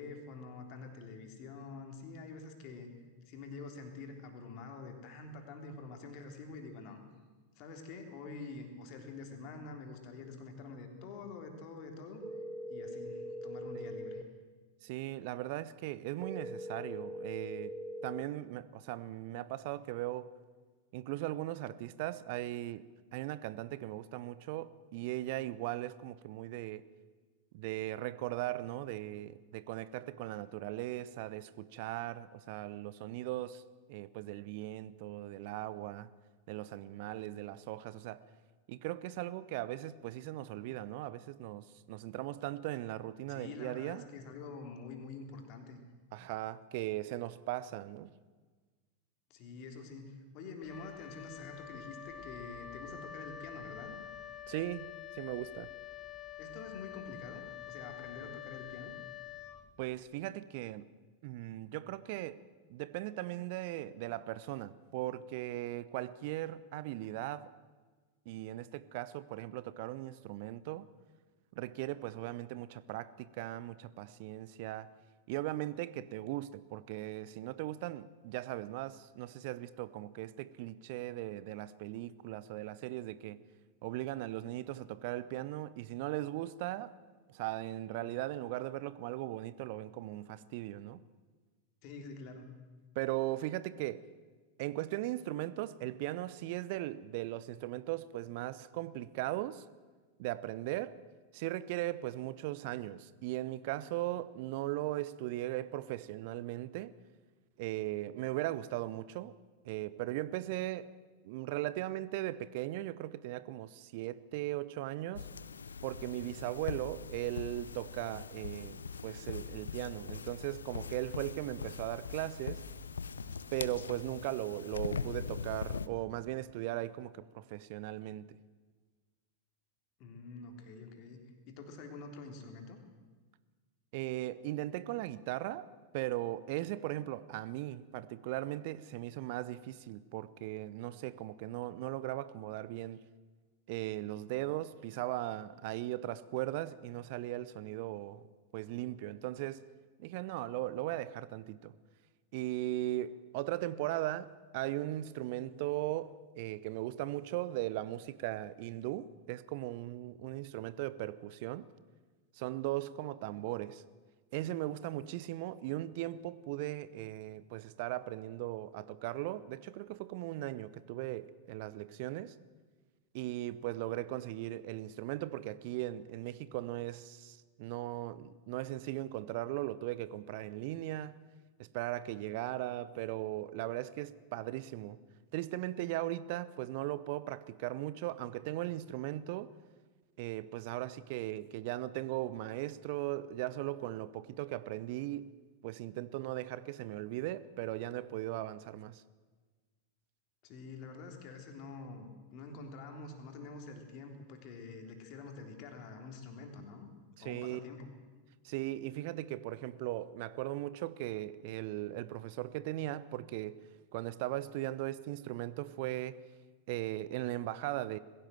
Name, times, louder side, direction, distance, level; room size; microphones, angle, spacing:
voice 1, 0.0-2.9 3.3-7.0 7.6-12.3 12.7-14.2 43.3-45.8 49.3-54.0 56.4-58.9 91.8-92.5 130.0-132.8 200.4-206.9 207.2-207.9, left 4 dB, 40° left, 3.6 m, -47 dB
sound 1, 12.2-14.2 16.2-18.2, equal, 20° right, 2.0 m, -42 dB
voice 2, 14.8-17.8 18.0-20.3 20.9-26.9 27.5-33.6 33.9-36.1 36.5-38.2 38.7-44.0 46.1-48.1 54.5-55.7 59.8-60.9 61.2-62.4 62.7-67.5 68.3-70.9 71.6-74.9 75.3-83.4 83.8-86.9 87.3-91.0 92.9-94.0 94.6-99.6 100.2-101.0 101.3-106.9 107.6-109.3 109.6-110.9 111.2-115.3 115.8-122.6 123.5-128.4 133.9-135.7 135.9-143.0 143.7-148.2 148.5-149.6 150.0-151.7 152.3-161.7 162.3-163.8 164.3-172.4 173.1-181.2 181.6-185.0 185.3-189.5 190.2-195.3 195.6-199.0 207.2-207.7 208.4-216.2 216.7-218.0, right 15 dB, 50° right, 0.8 m, -38 dB
Wind instrument woodwind instrument, 50.6-60.1, left 10 dB, 15° left, 1.6 m, -47 dB
sound 2, 115.1-125.9, left 5 dB, 70° left, 0.8 m, -41 dB
21.5 x 16.0 x 7.8 m
figure-of-eight pair, 90°, 0 cm